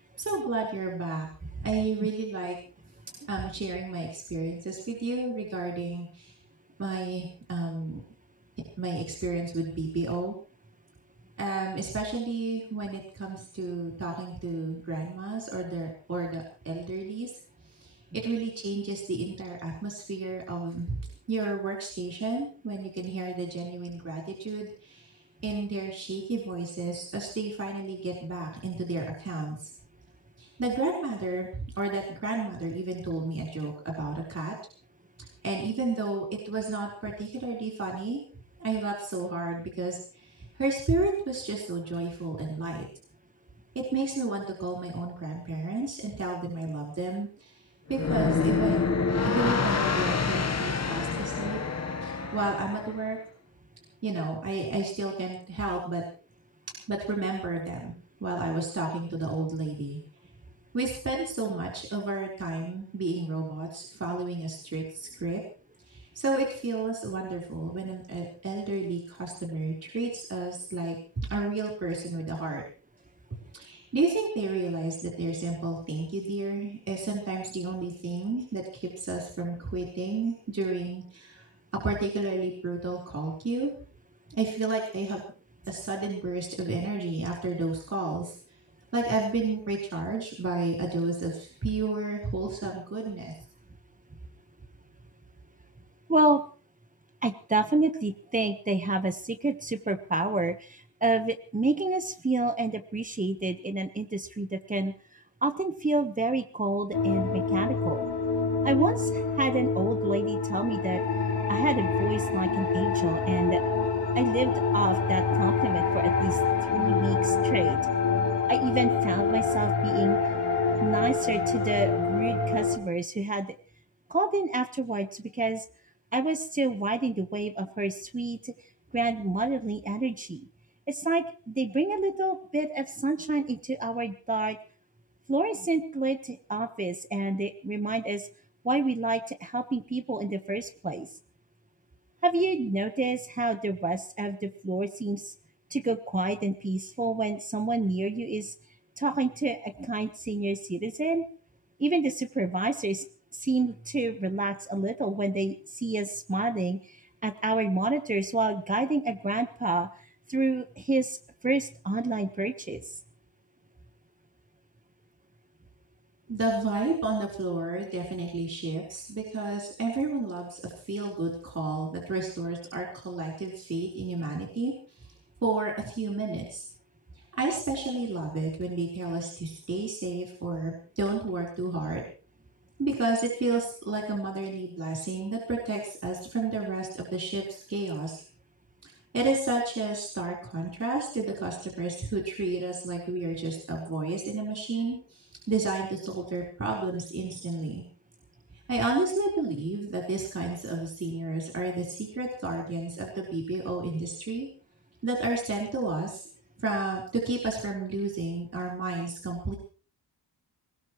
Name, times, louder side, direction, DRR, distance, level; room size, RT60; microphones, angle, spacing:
voice 1, 0.2-1.3 1.6-2.6 3.2-6.3 6.8-8.0 8.8-10.4 11.4-17.3 17.8-21.0 21.3-25.0 25.4-29.6 30.4-34.6 35.4-38.2 38.6-40.0 40.6-42.9 43.7-47.5 47.9-48.8 49.2-51.6 52.0-53.2 54.0-56.0 56.9-57.9 58.2-60.0 60.7-65.4 65.9-72.6 73.5-81.4 81.7-83.7 84.3-85.2 85.7-88.3 88.9-93.3 166.3-174.7 175.4-176.6 177.4-182.0 182.8-188.2 188.8-195.2 195.5-197.8 198.7-204.5 205.0-206.2 206.6-209.5, right 3 dB, 35° right, -2 dB, 4.4 m, -31 dB
sound 1, 47.9-53.0, left 5 dB, 40° left, 1.3 m, -27 dB
voice 2, 96.1-96.4 97.2-104.9 105.4-108.0 108.6-111.0 111.5-113.6 114.1-116.3 116.7-117.8 118.5-120.2 120.8-123.5 124.1-125.1 125.4-125.6 126.1-128.5 128.9-130.5 130.9-134.6 135.3-138.2 138.6-141.1 142.2-145.2 145.7-148.5 149.0-151.2 151.8-153.0 153.4-156.8 157.2-159.9 160.3-161.2 161.4-162.8, right 2 dB, 20° right, 9 dB, 1.2 m, -28 dB
sound 2, 106.9-122.8, left 5 dB, 65° left, 4.2 m, -26 dB
22.5 x 20.0 x 3.2 m, 0.38 s
wide cardioid pair, 180°, 42 cm